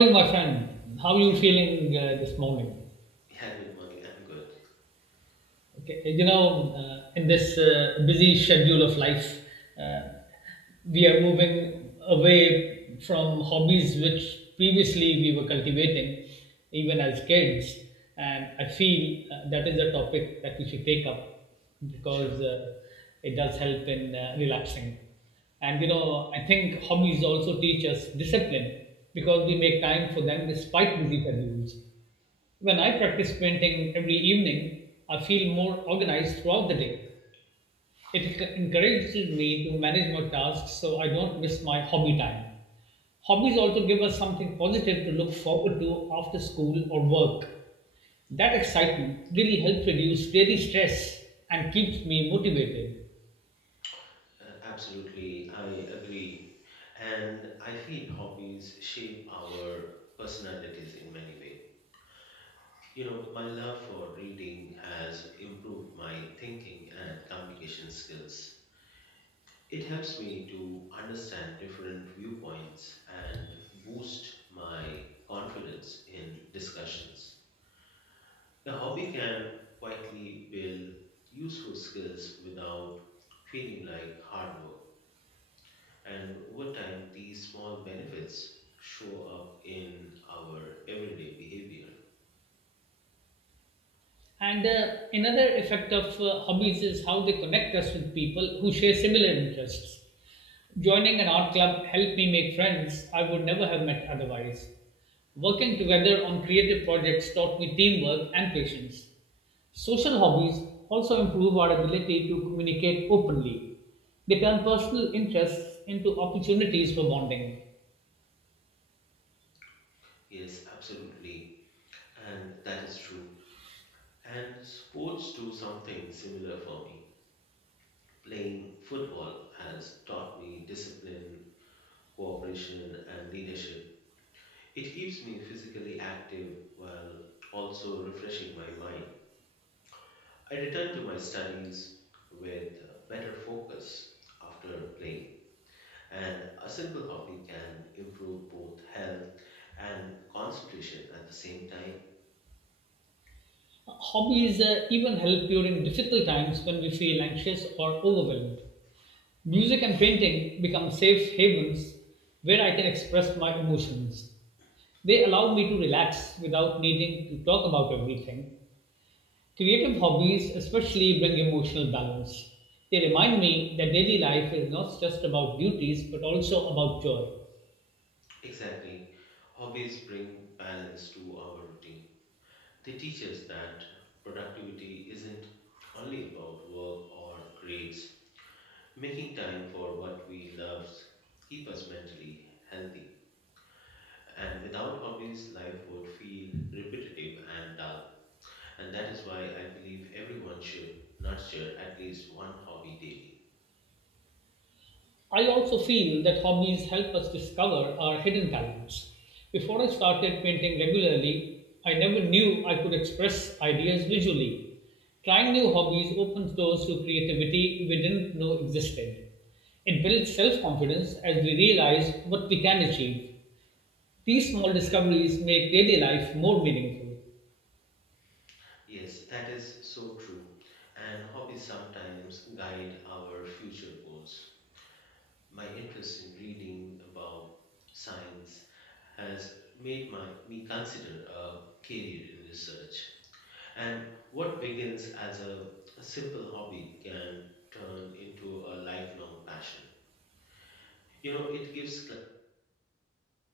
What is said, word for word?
My friend, how are you feeling uh, this morning? Yeah, good morning. I'm good. Okay, you know, uh, in this uh, busy schedule of life, uh, we are moving away from hobbies which previously we were cultivating, even as kids. And I feel uh, that is a topic that we should take up because Sure. uh, it does help in uh, relaxing. And you know, I think hobbies also teach us discipline because we make time for them despite busy schedules. When I practice painting every evening, I feel more organized throughout the day. It enc- encourages me to manage my tasks so I don't miss my hobby time. Hobbies also give us something positive to look forward to after school or work. That excitement really helps reduce daily stress and keeps me motivated. Uh, absolutely, I agree. And I feel hobbies shape our personalities in many ways. You know, my love for reading has improved my thinking and communication skills. It helps me to understand different viewpoints and boost my confidence in discussions. A hobby can quietly build useful skills without feeling like hard work. And over time, these small benefits show up in our everyday behavior. And uh, another effect of uh, hobbies is how they connect us with people who share similar interests. Joining an art club helped me make friends I would never have met otherwise. Working together on creative projects taught me teamwork and patience. Social hobbies also improve our ability to communicate openly. They turn personal interests into opportunities for bonding. Yes, absolutely. And that is true. And sports do something similar for me. Playing football has taught me discipline, cooperation, and leadership. It keeps me physically active while also refreshing my mind. I return to my studies with uh, better focus after playing, and a simple hobby can improve both health and concentration at the same time. Hobbies uh, even help during difficult times when we feel anxious or overwhelmed. Music and painting become safe havens where I can express my emotions. They allow me to relax without needing to talk about everything. Creative hobbies especially bring emotional balance. They remind me that daily life is not just about duties but also about joy. Exactly. Hobbies bring balance to our routine. They teach us that productivity isn't only about work or grades. Making time for what we love keep us mentally healthy. And without hobbies, life would feel repetitive and dull. And that is why I believe everyone should nurture at least one hobby daily. I also feel that hobbies help us discover our hidden talents. Before I started painting regularly, I never knew I could express ideas visually. Trying new hobbies opens doors to creativity we didn't know existed. It builds self confidence as we realize what we can achieve. These small discoveries make daily life more meaningful. Yes, that is so true. And hobbies sometimes guide our future goals. My interest in reading about science has made my me consider a career in research. And what begins as a, a simple hobby can turn into a lifelong passion. You know, it gives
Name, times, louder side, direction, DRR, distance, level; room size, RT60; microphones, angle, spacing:
voice 1, 0.0-2.8 5.9-10.1 10.4-10.6 10.8-12.6 12.9-16.4 16.7-17.8 18.2-21.2 21.8-22.7 23.2-24.9 25.6-28.7 29.1-31.7 32.6-34.7 35.1-36.9 38.0-42.5 43.2-47.3 48.3-51.2 51.5-52.9 59.5-59.6 94.4-100.0 100.8-104.5 105.4-109.0 109.8-110.6 110.9-113.6 114.3-115.6 115.9-117.6 123.6-123.8 154.0-158.5 159.4-161.9 162.4-164.2 165.0-168.4 169.6-172.4 172.9-177.3 205.3-209.0 209.5-211.4 211.8-214.5 215.2-219.2 219.9-223.2 224.3-227.1, right 3 dB, 35° right, 4 dB, 0.3 m, -25 dB
voice 2, 3.3-4.6 22.1-22.3 39.3-39.5 45.3-45.5 53.8-61.6 62.0-75.0 75.3-77.3 77.7-79.5 79.8-80.9 81.3-82.9 83.5-84.7 85.6-88.5 88.8-92.0 120.0-121.4 121.8-123.2 124.2-127.0 128.2-133.8 134.3-137.2 137.5-139.1 139.9-141.9 142.3-144.1 144.4-145.3 145.7-152.0 157.5-157.6 159.0-159.2 164.6-164.7 172.4-172.7 178.4-182.0 182.4-185.5 185.9-191.0 191.5-193.0 193.6-198.0 198.4-200.9 201.2-203.3 228.4-234.5 234.7-235.2 235.5-237.5 237.9-245.7 245.9-247.5 247.7-249.9 250.4-250.9 251.2-252.1, left 1 dB, 55° left, -2 dB, 0.8 m, -42 dB
3.7 x 2.3 x 2.8 m, 0.88 s
head